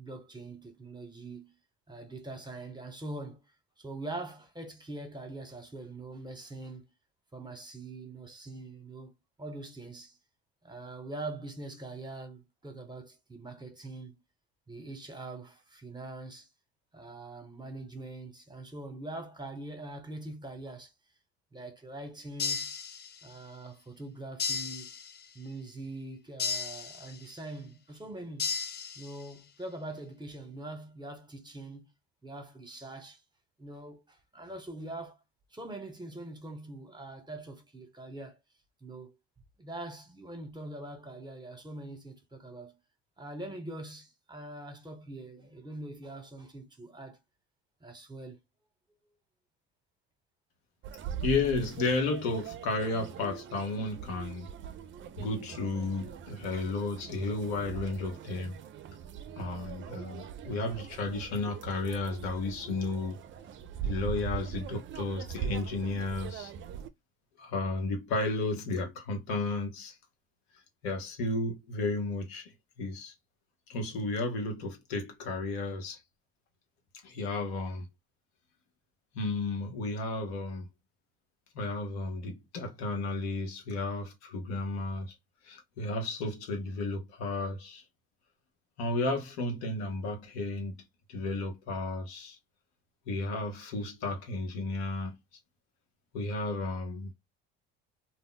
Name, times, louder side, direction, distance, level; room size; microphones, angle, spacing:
voice 1, 0.0-1.6 1.9-3.4 3.8-6.9 7.3-10.2 10.6-14.2 14.7-16.5 16.9-20.9 21.5-22.8 23.2-25.0 25.3-28.5 29.0-31.9 32.2-33.2 33.6-35.2 35.5-38.4 38.8-39.2 39.6-42.8 43.2-47.2 47.8-48.4, right 2 dB, 15° right, 1.0 m, -43 dB
sound 1, 22.4-23.5 24.4-25.4 26.4-27.4 28.4-29.4, left 5 dB, 35° left, 0.6 m, -35 dB
sound 2, 50.8-66.9, right 8 dB, 40° right, 0.4 m, -41 dB
voice 2, 51.2-54.5 55.2-58.6 59.4-63.2 63.8-66.5 67.4-70.0 70.8-73.1 73.7-76.0 77.0-77.9 79.1-80.7 81.5-85.1 85.4-87.8 88.8-90.8 91.1-92.4 93.1-95.2 96.1-97.1, left 2 dB, 85° left, 0.8 m, -33 dB
2.1 x 2.0 x 3.7 m
hypercardioid pair, 75°, 31 cm